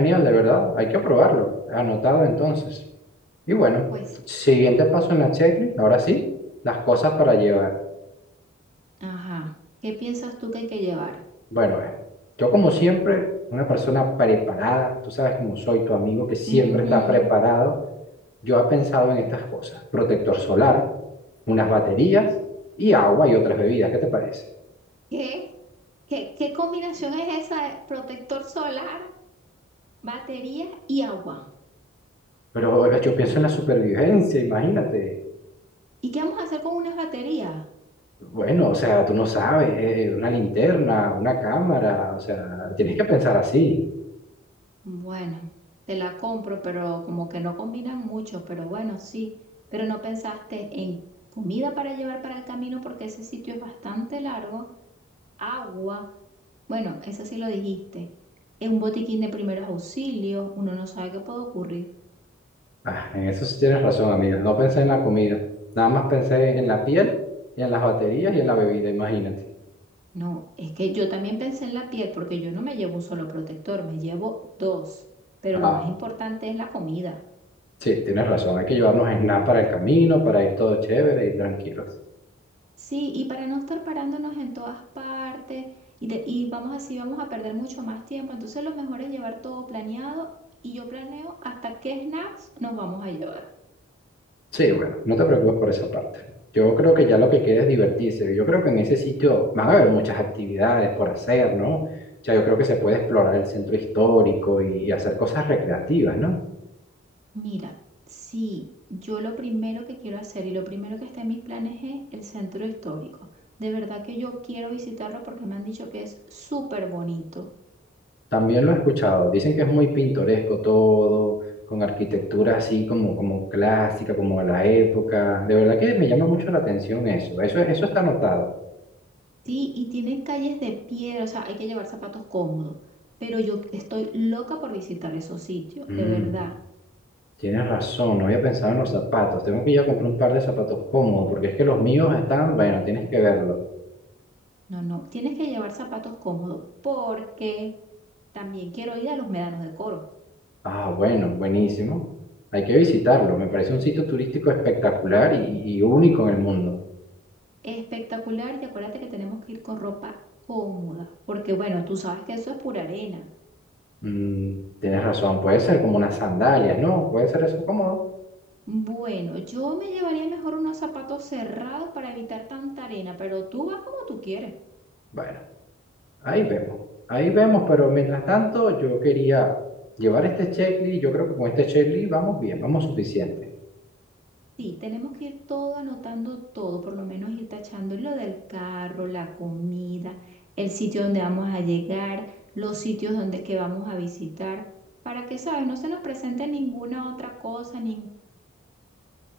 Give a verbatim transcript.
Genial, de verdad, hay que probarlo. Anotado entonces. Y bueno, Pues, siguiente paso en la checklist, ahora sí, las cosas para llevar. ajá. ¿Qué piensas tú que hay que llevar? Bueno, eh, yo como siempre, una persona preparada, tú sabes cómo soy, tu amigo que siempre está Ujú. preparado, yo he pensado en estas cosas: protector solar, unas baterías y agua y otras bebidas. ¿Qué te parece? ¿Qué? ¿Qué, qué combinación es esa? Protector solar, batería y agua. Pero oiga, yo pienso en la supervivencia, imagínate. ¿Y qué vamos a hacer con unas baterías? Bueno, o sea, tú no sabes, eh, una linterna, una cámara, o sea, tienes que pensar así. Bueno, te la compro, pero como que no combinan mucho, pero bueno, sí. Pero no pensaste en comida para llevar para el camino porque ese sitio es bastante largo, agua, bueno, eso sí lo dijiste, es un botiquín de primeros auxilios, uno no sabe qué puede ocurrir. Ah, en eso sí tienes razón, amiga. No pensé en la comida, nada más pensé en la piel y en las baterías y en la bebida, imagínate. No, es que yo también pensé en la piel porque yo no me llevo un solo protector, me llevo dos, pero lo más Ah, importante es la comida. sí, tienes razón, hay que llevarnos snacks para el camino, para ir todo chévere y tranquilos. Sí, y para no estar parándonos en todas partes y, de- y vamos así, vamos a perder mucho más tiempo. Entonces lo mejor es llevar todo planeado y yo planeo hasta qué snacks nos vamos a llevar. Sí, bueno, no te preocupes por esa parte. Yo creo que ya lo que queda es divertirse. Yo creo que en ese sitio van a haber muchas actividades por hacer, ¿no? O sea, yo creo que se puede explorar el centro histórico y, y hacer cosas recreativas, ¿no? Mira, sí, yo lo primero que quiero hacer y lo primero que está en mis planes es el centro histórico. De verdad que yo quiero visitarlo porque me han dicho que es súper bonito. También lo he escuchado. Dicen que es muy pintoresco todo, con arquitectura así como, como clásica, como a la época. De verdad que me llama mucho la atención eso. Eso, eso está anotado. Sí, y tienen calles de piedra, o sea, hay que llevar zapatos cómodos. Pero yo estoy loca por visitar esos sitios, de Mm, verdad. tienes razón, no había pensado en los zapatos. Tengo que ir a comprar un par de zapatos cómodos, porque es que los míos están, bueno, tienes que verlo. No, no, tienes que llevar zapatos cómodos porque también quiero ir a los médanos de Coro. Ah, bueno, buenísimo. Hay que visitarlo. Me parece un sitio turístico espectacular y, y único en el mundo. Espectacular y acuérdate que tenemos que ir con ropa cómoda, porque bueno, tú sabes que eso es pura arena. Mm, tienes razón, puede ser como unas sandalias, ¿no? Puede ser eso cómodo. Bueno, yo me llevaría mejor unos zapatos cerrados para evitar tanta arena, pero tú vas como tú quieres. Bueno, ahí vemos. Ahí vemos, pero mientras tanto yo quería llevar este checklist. Yo creo que con este checklist vamos bien, vamos suficiente. Sí, tenemos que ir todo anotando todo, por lo menos ir tachando lo del carro, la comida, el sitio donde vamos a llegar, los sitios donde que vamos a visitar, para que, ¿sabes? No se nos presente ninguna otra cosa, ni...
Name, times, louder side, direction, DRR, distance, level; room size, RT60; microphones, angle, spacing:
voice 1, 0.0-2.8 3.5-3.9 4.3-6.2 6.6-7.7 11.5-11.9 12.4-13.2 13.5-17.7 18.4-20.8 21.5-22.3 22.8-24.4 32.5-35.1 38.2-43.8 62.8-65.4 65.7-67.1 67.6-69.3 75.6-75.8 77.8-81.8 94.5-96.2 96.5-101.8 102.2-106.4 118.3-121.3 121.7-128.5 135.9-136.3 137.4-143.6 150.6-152.0 152.5-156.7 164.0-168.0 175.1-175.4 176.2-176.7 177.1-179.6 180.0-183.3, left 1 dB, 55° left, -1 dB, 4.2 m, -20 dB
voice 2, 9.0-9.5 9.8-11.2 16.5-17.3 25.1-25.5 26.1-29.1 30.0-31.4 36.0-37.6 44.8-45.5 45.9-49.3 49.7-51.0 51.3-54.6 55.4-56.0 56.7-58.0 58.6-61.9 70.1-75.0 75.4-77.2 82.8-85.6 86.0-90.3 90.6-93.5 107.3-107.7 108.1-108.6 108.9-113.1 113.6-117.5 129.4-132.7 133.2-136.5 144.7-147.7 148.3-150.0 157.6-160.1 160.5-163.3 168.7-174.5 184.6-194.6 195.0-198.1, right 1 dB, 35° right, 0 dB, 1.7 m, -30 dB
19.5 x 9.2 x 2.2 m, 0.88 s
head